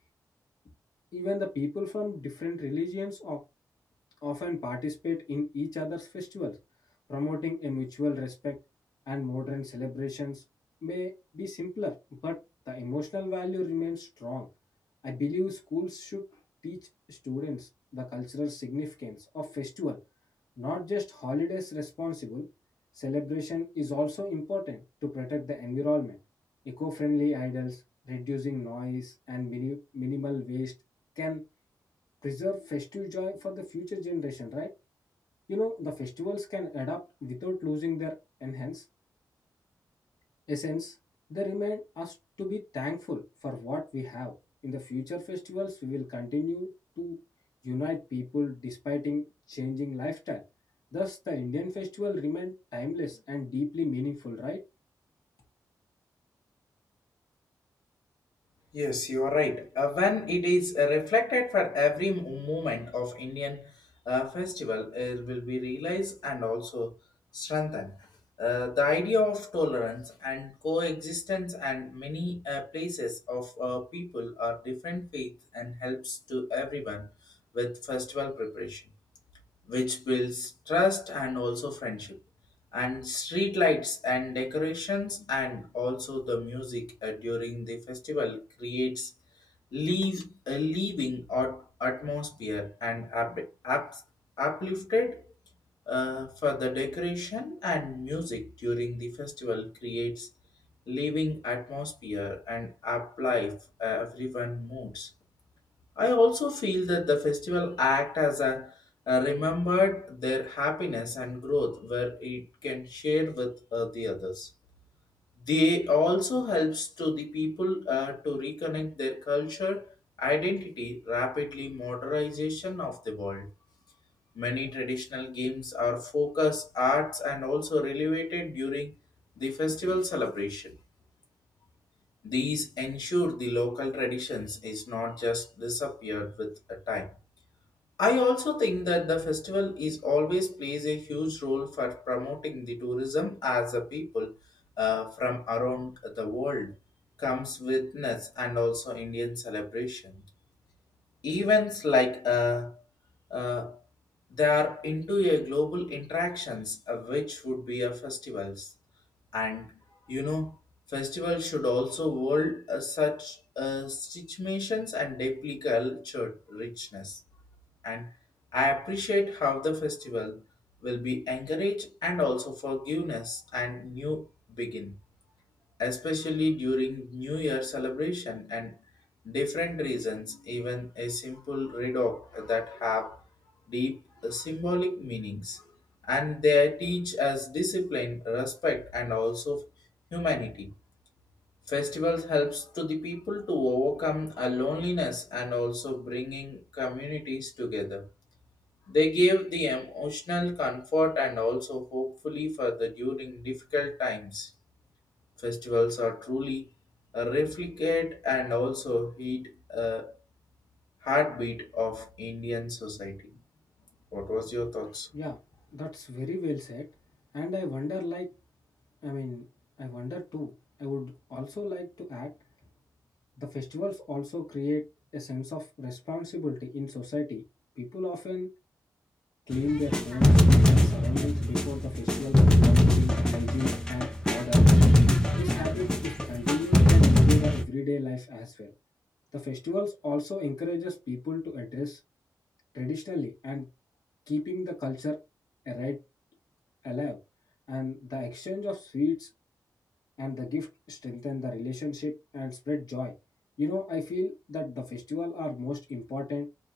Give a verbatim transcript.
Even the people from different religions of, often participate in each other's festivals, promoting a mutual respect, and modern celebrations may be simpler, but the emotional value remains strong. I believe schools should teach students the cultural significance of festival, not just holidays responsible. Celebration is also important to protect the environment. Eco-friendly idols, reducing noise and mini- minimal waste can preserve festive joy for the future generation, right? You know, the festivals can adapt without losing their enhance essence. They remind us to be thankful for what we have. In the future festivals, we will continue to unite people despite in changing lifestyle. Thus, the Indian festival remain timeless and deeply meaningful, right? Yes, you are right. Uh, when it is uh, reflected for every mo- moment of Indian uh, festival, it will be realized and also strengthened. Uh, the idea of tolerance and coexistence and many uh, places of uh, people are different faith and helps to everyone with festival preparation which builds trust and also friendship. And street lights and decorations and also the music uh, during the festival creates leave a leaving at- atmosphere and up, up, uplifted uh, for the decoration and music during the festival creates living atmosphere and uplift everyone moods. I also feel that the festival act as a, a remembered their happiness and growth where it can share with uh, the others. They also helps to the people uh, to reconnect their culture identity rapidly modernization of the world. Many traditional games are focus arts and also relevated during the festival celebration. These ensure the local traditions is not just disappeared with a time. I also think that the festival is always plays a huge role for promoting the tourism as a people uh, from around the world comes witness and also Indian celebration. Events like uh, uh, they are into a global interactions of which would be a festivals and you know festivals should also hold uh, such uh, situations and deeply cultured richness and I appreciate how the festival will be encouraged and also forgiveness and new begin, especially during New Year celebration and different reasons. Even a simple redoc that have deep uh, symbolic meanings, and they teach us discipline, respect, and also humanity. Festivals helps to the people to overcome a loneliness and also bringing communities together. They gave the emotional comfort and also hopefully for the during difficult times. Festivals are truly a replicate and also heat a heartbeat of Indian society. What was your thoughts? Yeah, that's very well said. And I wonder, like, I mean, I wonder too. I would also like to add the festivals also create a sense of responsibility in society. People often clean their homes and surroundings before the festival to maintain hygiene and order. This habit, if continued, can improve our everyday life as well. The festivals also encourages people to address traditionally and keeping the culture right alive. And the exchange of sweets and the gift strengthen the relationship and spread joy. You know, I feel that the festival are most important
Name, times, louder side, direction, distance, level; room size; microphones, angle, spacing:
voice 1, 1.1-3.4 4.2-6.6 7.1-8.6 9.1-10.4 10.8-11.9 12.2-12.4 12.7-14.5 15.0-16.2 16.6-16.8 17.1-20.0 20.6-22.5 22.9-26.2 26.6-30.7 31.2-31.4 32.2-34.7 35.5-38.1 38.4-38.8 40.5-41.0 41.3-44.3 44.6-46.7 47.0-47.2 47.6-50.4 50.9-54.6 215.1-215.4 215.7-216.9 217.3-218.3 219.0-219.4 219.8-220.5 220.8-222.3 223.4-224.8 225.1-227.4 227.8-228.5 229.5-232.4 232.6-234.6 235.3-238.7 239.3-242.0 242.7-243.7 244.3-245.2 245.7-246.0 246.8-247.2 247.7-249.3 250.2-253.1 253.6-256.5, left 3 dB, 65° left, 2.0 m, -33 dB
voice 2, 58.7-63.7 64.1-66.9 67.3-68.0 68.4-77.1 77.5-78.8 79.7-82.2 82.7-89.1 89.7-94.0 94.4-95.2 95.9-100.3 100.9-105.1 106.0-108.7 109.1-114.5 115.5-119.9 120.2-123.5 124.4-128.9 129.4-130.7 132.2-137.1 138.0-144.3 144.8-146.7 147.2-150.2 151.2-152.8 153.3-153.8 154.3-158.7 159.3-159.7 160.1-160.5 160.9-167.2 167.8-168.1 168.5-170.4 170.8-174.2 174.6-174.9 175.8-178.7 179.2-183.2 183.7-184.0 184.2-185.6 186.0-189.6 190.1-190.7 191.7-198.0 198.9-204.5 205.4-206.7 207.1-210.2 211.0-213.2 214.1-215.1, left 3 dB, 85° left, 2.2 m, -30 dB
sound 1, 229.5-237.6, left 1 dB, 10° left, 0.7 m, -21 dB
4.6 x 2.9 x 4.0 m
wide cardioid pair, 175°, 7 cm